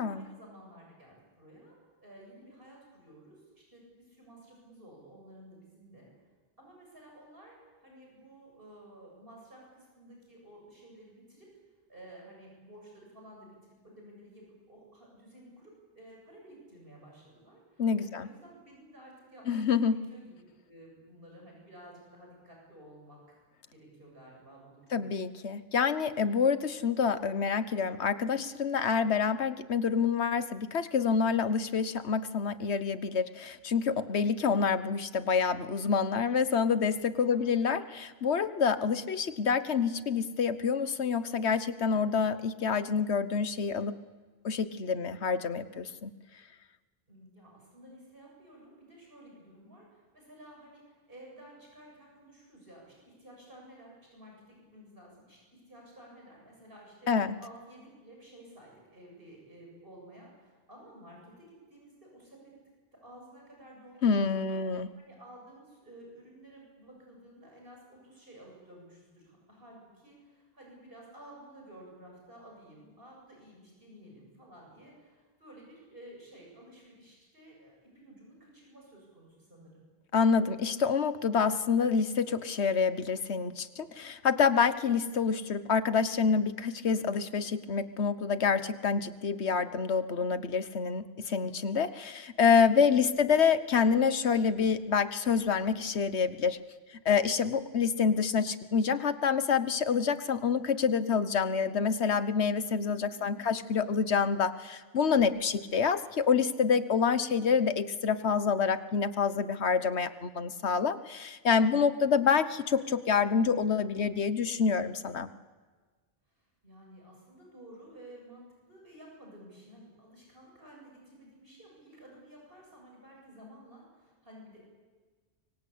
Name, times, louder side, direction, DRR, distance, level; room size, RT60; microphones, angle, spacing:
voice 1, 0.0-6.1 6.6-11.5 11.9-20.3 20.7-23.4 23.6-25.2 37.2-37.6 47.1-62.5 63.0-64.7 65.0-79.9 92.8-93.3 103.1-103.6 116.3-124.6, right 1 dB, 60° right, -1 dB, 7.6 m, -53 dB
voice 2, 17.8-18.3 19.5-20.0 24.9-43.9 44.4-46.1 57.1-57.3 64.0-64.9 80.1-96.6 97.0-115.3, left 6 dB, 90° left, 12 dB, 1.4 m, -27 dB
24.5 x 24.0 x 8.6 m, 1.4 s
omnidirectional pair, 1.1 m